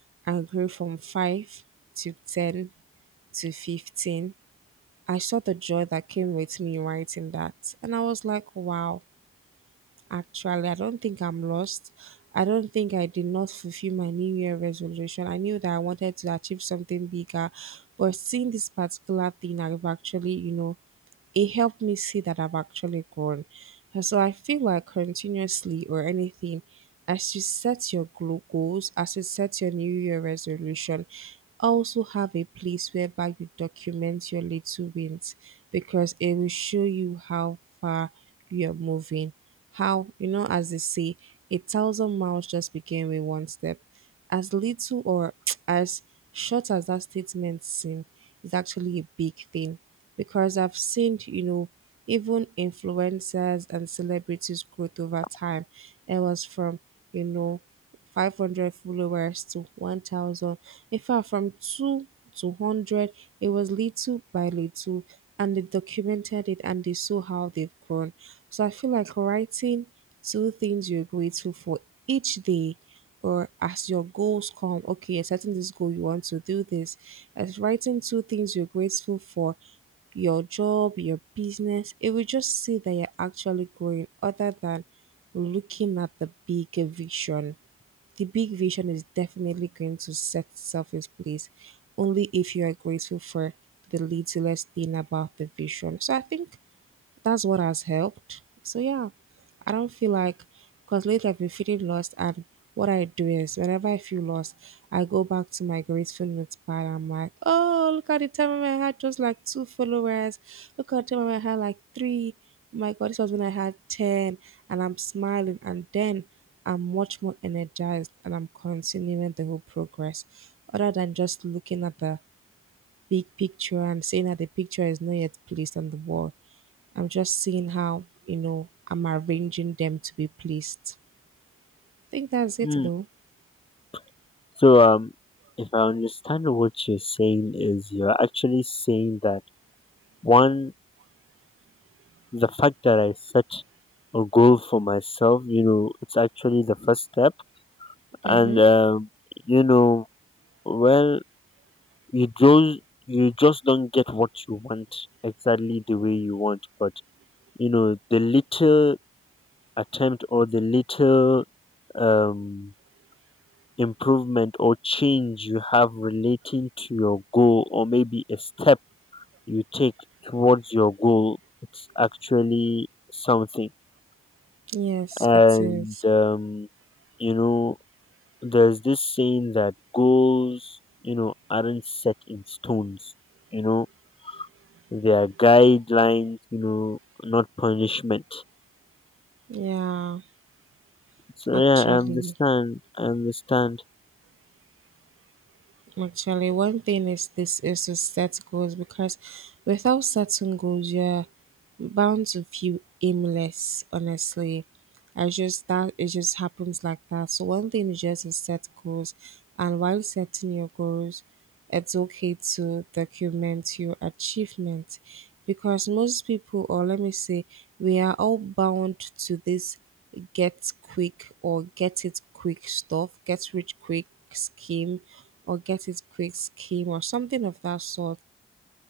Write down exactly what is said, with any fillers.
and grew from five to ten to fifteen. I saw the joy that came with me writing that. And I was like, wow, actually, I don't think I'm lost. I don't think I did not fulfill my New Year resolution. I knew that I wanted to achieve something bigger. But seeing this particular thing, I've actually, you know, it helped me see that I've actually grown. And so I feel like continuously or anything, as you set your glo- goals, as you set your New Year resolution, also have a place whereby you document your little wins because it will show you how far you're moving. How, you know, as they say, a thousand miles just began with one step. As little or as short as that statement seems, is actually a big thing because I've seen, you know, even influencers and celebrities growth over time. It was from, you know, five hundred followers to one thousand. In fact, from two to one hundred, it was little by little, and they documented it and they saw how they've grown. So I feel like writing two things you're grateful for each day or as your goals come, okay, you're setting this goal, you want to do this, as writing two things you're grateful for your job, your business, it will just see that you're actually growing other than looking at the big vision. The big vision is definitely going to set itself in place only if you are grateful for the littlest thing about the vision. So I think that's what has helped. So yeah, I don't feel like because lately I've been feeling lost and what I do is whenever I feel lost, I go back to my grateful notepad. I'm like, oh, look at the time when I had just like two followers. Look at the time when I had like three. My God, this was when I had ten, and I'm smiling, and then I'm much more energized and I'm continuing the whole progress other than just looking at the big picture and saying that the picture is not yet placed on the wall. I'm just seeing how, you know, I'm arranging them to be placed. I think that's it Hmm. though. So, um, if I understand what you're saying, is you're actually saying that one, the fact that I set a goal for myself, you know, it's actually the first step, and Mm-hmm. um, you know, well, you just you just don't get what you want exactly the way you want, but you know, the little attempt or the little um improvement or change you have relating to your goal, or maybe a step you take towards your goal, it's actually something. Yes, it And is. um, you know, there's this saying that goals, you know, aren't set in stones. You know, they are guidelines. You know, not punishment. Yeah, So yeah, I actually. understand. I understand. Actually, one thing is this is to set goals because without setting goals, you're bound to feel aimless, honestly. I just that it just happens like that. So one thing is just to set goals and while setting your goals, it's okay to document your achievement because most people or let me say we are all bound to this get quick or get it quick stuff, get rich quick scheme or get it quick scheme or something of that sort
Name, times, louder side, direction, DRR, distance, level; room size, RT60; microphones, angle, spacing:
voice 1, 0.2-1.6 2.0-2.7 3.3-4.3 5.1-9.0 10.1-20.8 21.3-26.6 27.1-37.6 37.8-38.1 38.5-39.3 39.7-43.8 44.3-46.0 46.3-48.0 48.4-49.8 50.3-51.7 52.1-56.8 57.1-57.6 58.2-62.1 62.4-65.0 65.4-69.9 70.2-71.8 72.1-72.7 73.2-79.5 80.1-84.8 85.3-87.5 88.2-93.5 93.9-96.5 97.2-98.4 98.6-99.1 99.7-100.3 100.9-102.4 102.8-112.3 112.7-116.2 116.7-122.2 123.1-126.3 126.9-130.9 132.1-133.1 148.2-148.6 174.7-175.3 175.6-175.9 189.5-190.2 191.5-192.3 196.0-201.3 201.8-204.6 205.1-208.6 208.8-211.2 211.7-219.8 220.1-224.0 224.3-225.2 225.5-228.2, right 8 dB, 85° right, 5.9 m, -28 dB
voice 2, 134.6-135.1 135.6-139.4 140.2-140.7 142.3-143.6 144.1-147.3 148.2-149.1 149.5-150.0 150.7-151.2 152.1-152.8 153.1-156.9 157.6-159.0 159.8-161.4 161.9-162.7 163.8-168.8 169.5-169.9 170.2-171.4 172.0-172.9 173.2-173.7 175.2-176.7 177.2-177.7 178.4-180.8 181.0-183.0 183.5-183.9 184.3-184.5 184.9-188.4 191.5-193.8, left 3 dB, 25° left, 2.4 m, -21 dB
open air
cardioid pair, 50°, 21 cm